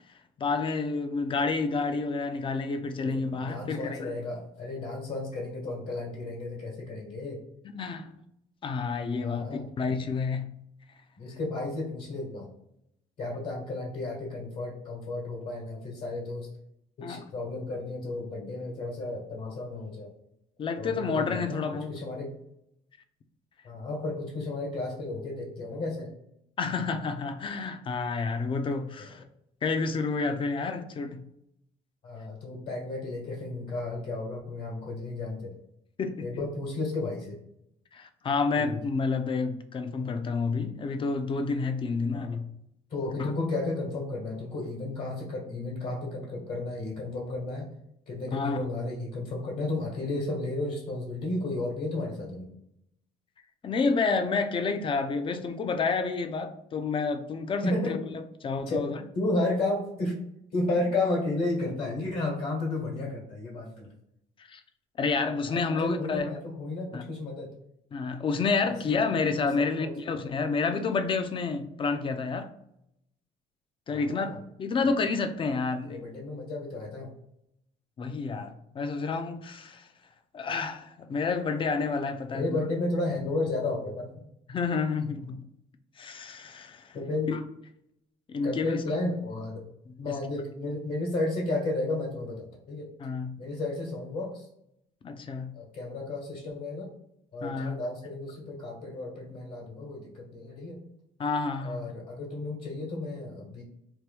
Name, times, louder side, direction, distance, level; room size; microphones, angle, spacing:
voice 1, 0.4-4.1 7.6-8.1 8.6-9.5 9.8-10.5 17.0-17.2 20.6-21.9 26.6-29.2 29.6-31.3 36.0-36.3 37.9-42.4 43.2-43.3 48.3-48.6 53.6-59.0 64.5-64.6 65.0-66.3 66.9-67.0 67.9-72.5 73.9-76.0 78.0-79.9 80.3-82.6 84.5-85.4 86.0-87.0 87.3-87.4 88.3-88.8 89.9-90.2 93.0-93.4 95.0-95.5 97.4-97.8 101.2-101.8, left 4 dB, 30° left, 0.4 m, -29 dB
voice 2, 3.1-7.4 9.2-9.7 11.2-12.5 13.2-16.5 17.0-20.1 20.8-21.6 21.9-22.3 23.6-26.1 29.0-29.1 32.0-35.5 36.2-37.4 38.6-38.8 42.1-42.3 42.9-47.7 48.1-52.5 57.6-58.0 58.6-58.9 59.1-60.2 60.5-63.9 65.5-67.5 69.0-70.3 73.9-74.4 75.8-77.1 82.3-84.1 86.9-87.3 88.4-89.6 90.0-92.9 93.4-94.5 95.5-96.9 97.3-100.8 101.6-103.6, left 2 dB, 60° left, 1.3 m, -33 dB
2.9 x 2.1 x 3.4 m
cardioid pair, 110°, 17 cm